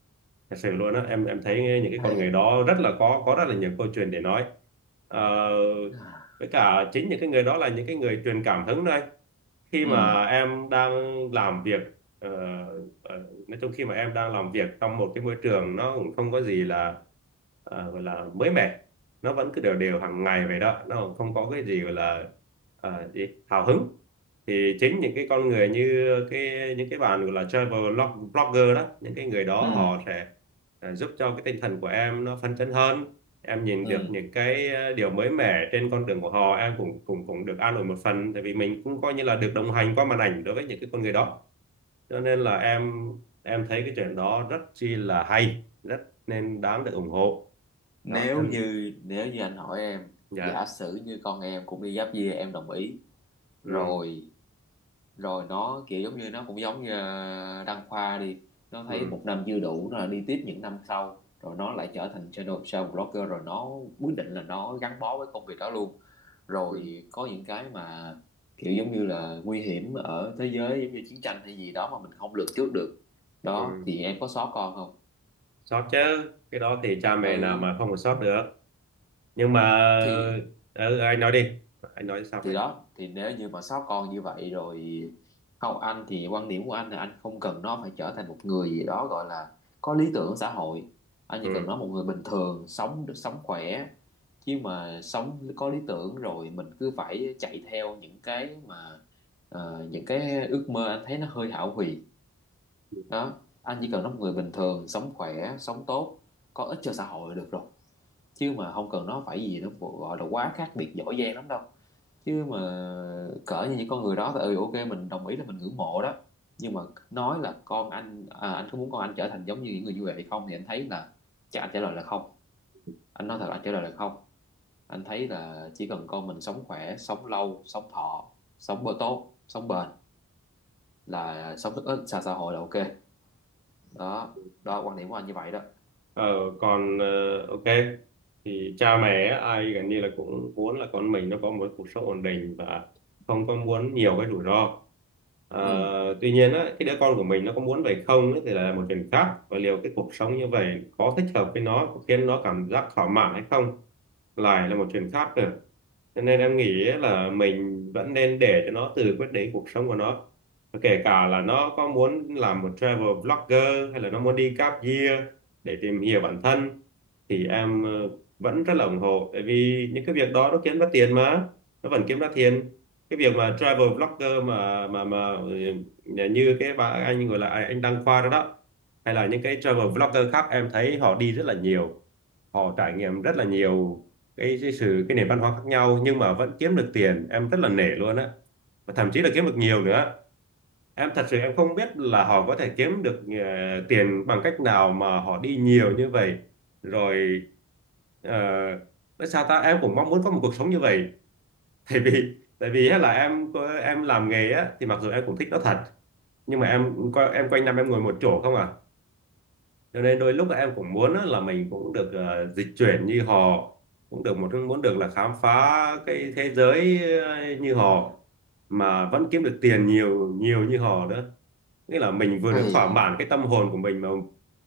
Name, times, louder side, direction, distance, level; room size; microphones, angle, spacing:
voice 1, 0.5-4.5 5.1-6.0 6.4-9.1 9.7-11.9 12.2-17.0 17.7-18.8 19.2-22.3 22.8-23.9 24.5-30.2 30.8-33.1 33.4-41.4 42.1-43.2 43.4-45.6 45.8-47.4 48.1-48.6 50.3-50.6 53.7-53.9 58.9-59.1 66.7-66.8 73.6-73.8 75.7-78.5 79.4-80.4 80.8-81.6 82.0-82.5 91.4-91.7 102.9-103.0 136.2-138.0 138.5-142.8 143.3-144.8 145.5-153.8 154.4-155.6 156.2-160.2 160.8-165.3 165.6-166.8 167.3-171.5 171.8-172.7 173.1-178.5 179.1-181.9 182.5-184.0 184.4-188.3 188.9-190.2 191.0-196.4 196.8-197.4 198.2-198.8 199.2-201.1 201.9-202.3 202.6-205.9 206.5-208.8 209.9-213.7 214.1-218.1 218.7-221.3 221.9-224.2, right 4 dB, 40° right, 0.6 m, -24 dB
voice 2, 2.0-2.4 5.9-6.4 9.8-10.2 29.6-29.9 33.8-34.1 48.0-50.1 50.4-53.0 53.6-54.3 55.2-58.4 58.7-61.2 61.4-65.9 66.5-68.2 68.6-72.9 73.4-74.9 77.2-77.7 80.0-80.3 82.4-85.1 85.6-89.5 89.8-90.9 91.3-93.9 94.5-99.0 99.5-102.0 103.1-106.2 106.5-107.7 108.4-111.6 112.3-116.2 116.6-121.1 121.5-122.3 123.2-124.2 124.9-128.3 128.6-129.9 131.1-133.0 133.9-134.3 134.6-135.7 145.6-145.9 222.5-223.0, left 2 dB, 15° left, 0.9 m, -32 dB
9.9 x 5.2 x 4.3 m
head